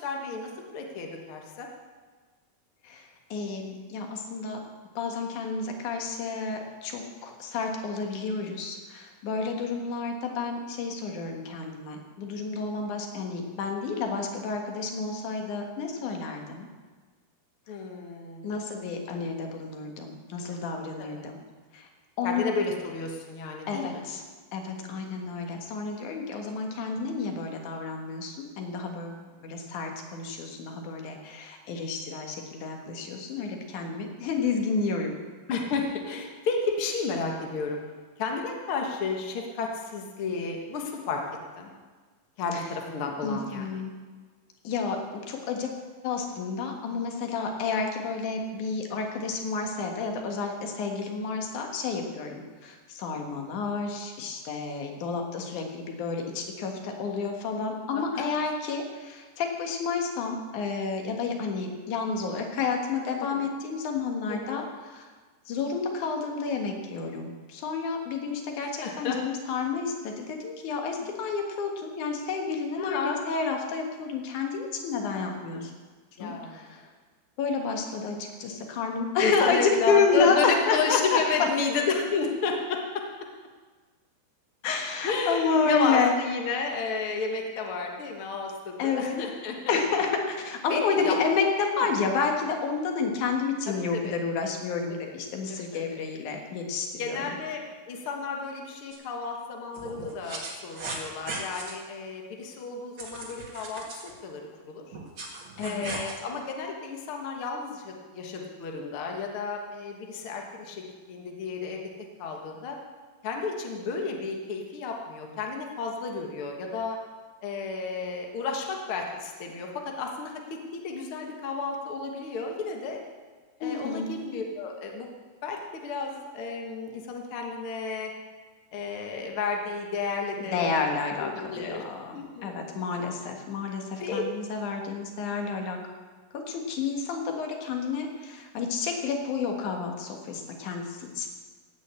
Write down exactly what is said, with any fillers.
Conserveyi nasıl pratiğe dökersin? Eee, ya, aslında bazen kendimize karşı çok sert olabiliyoruz. Böyle durumlarda ben şeyi soruyorum kendime, bu durumda olan başka, yani, ben değil de başka bir arkadaşım olsaydı ne söylerdin? Hımm. Nasıl bir öneride bulunurdum? Nasıl Tabii. davranırdım? Kendine Onu böyle soruyorsun yani, değil mi? Evet, evet, aynen öyle. Sonra diyorum ki o zaman kendine niye böyle davranmıyorsun? Hani, daha böyle sert konuşuyorsun, daha böyle eleştirel şekilde yaklaşıyorsun. Öyle bir kendimi dizginliyorum. Peki, bir şey merak ediyorum. Kendine karşı şefkatsizliği nasıl fark ettin? Kendi tarafından Hı olan hı. yani. Ya, çok acı aslında ama mesela eğer ki böyle bir arkadaşım varsa evde ya da özellikle sevgilim varsa şey yapıyorum, sarmalar, işte, dolapta sürekli bir böyle içli köfte oluyor falan ama eğer ki tek başımaysam, eee, ya da, hani, yalnız olarak hayatıma devam ettiğim Hı zamanlarda hı. zorunda kaldığımda yemek yiyorum. Sonra bir gün, işte, gerçekten canım sarma istedi. Dedim ki, "Ya, eskiden yapıyordun, yani sevgilinle neredeyse Ya! her hafta yapıyordun. Kendin için neden yapmıyorsun?" Ya! Böyle başladı açıkçası. Karnım Gözün evladı, acıktığında. dönüp dolaşıp evet mideden. Ama Ne varsa öyle. yine, eee, yemekte var değil mi? Ağız tadı. Evet. Ama Peki orada bir yap emek de Hıh. var ya, belki de ondan, hani, kendim için Tabii, niye o kadar tabii. uğraşmıyorum de işte Tabii, mısır tabii. gevreğiyle geçiştiriyorum. Genelde insanlar böyle bir şeyi kahvaltı zamanlarında da sorguluyorlar. Yani, eee, birisi olduğu zaman böyle kahvaltı sofraları kurulur. Eee, Evet. ama genellikle insanlar yalnız yaşa yaşadıklarında ya da, eee, birisi erken işe gittiğinde, diğeri evde tek kaldığında kendi için böyle bir keyfi yapmıyor. Kendine fazla görüyor ya da, eee, uğraşmak belki istemiyor. Fakat aslında hak ettiği de güzel bir kahvaltı olabiliyor. Yine de, Hı eee, ona hı. girmiyor. Eee, bu belki de biraz, emm, insanın kendine, eee, verdiği değerle de Değerle alakalı alakalı ya. olabilir. Hı hı. Evet, maalesef, maalesef Peki kendimize verdiğimiz değerle alakalı. Çünkü kimi insan da böyle kendine, hani, çiçek bile koyuyor kahvaltı sofrasına kendisi için.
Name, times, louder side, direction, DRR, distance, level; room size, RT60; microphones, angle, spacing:
voice 1, 0.0-1.7 9.4-9.5 17.7-18.6 20.5-20.6 21.0-21.3 22.2-24.0 24.7-25.0 35.5-37.8 38.2-41.2 41.6-41.7 42.4-43.7 57.9-58.2 63.3-63.5 64.3-64.6 68.8-69.2 71.1-71.2 72.8-73.2 75.0-75.4 76.2-76.8 79.2-83.0 85.0-89.6 90.7-91.1 91.7-91.9 93.7-94.2 95.5-96.0 97.0-105.0 105.6-111.8 112.2-112.8 113.2-117.0 117.4-123.0 123.6-125.1 125.4-128.1 128.7-130.9 131.1-131.8 132.1-132.6 134.0-134.3, left 4 dB, 75° left, 1 dB, 1.2 m, -32 dB
voice 2, 2.8-4.6 5.0-16.7 18.4-21.4 21.7-21.9 22.2-22.5 23.7-24.2 24.5-35.2 42.5-42.6 43.2-43.9 44.6-45.7 46.0-65.1 65.5-75.7 76.2-76.8 77.4-81.5 84.6-86.2 88.8-89.2 89.7-97.4 105.6-106.0 123.6-124.1 130.5-135.8 136.3-141.3, left 5 dB, 55° left, 3 dB, 2.5 m, -30 dB
sound 1, 98.9-99.0 99.7-101.8 103.0-104.1 104.9-106.2, right 3 dB, 45° right, 1.4 m, -38 dB
16.0 x 6.4 x 8.3 m, 1.4 s
omnidirectional pair, 4.9 m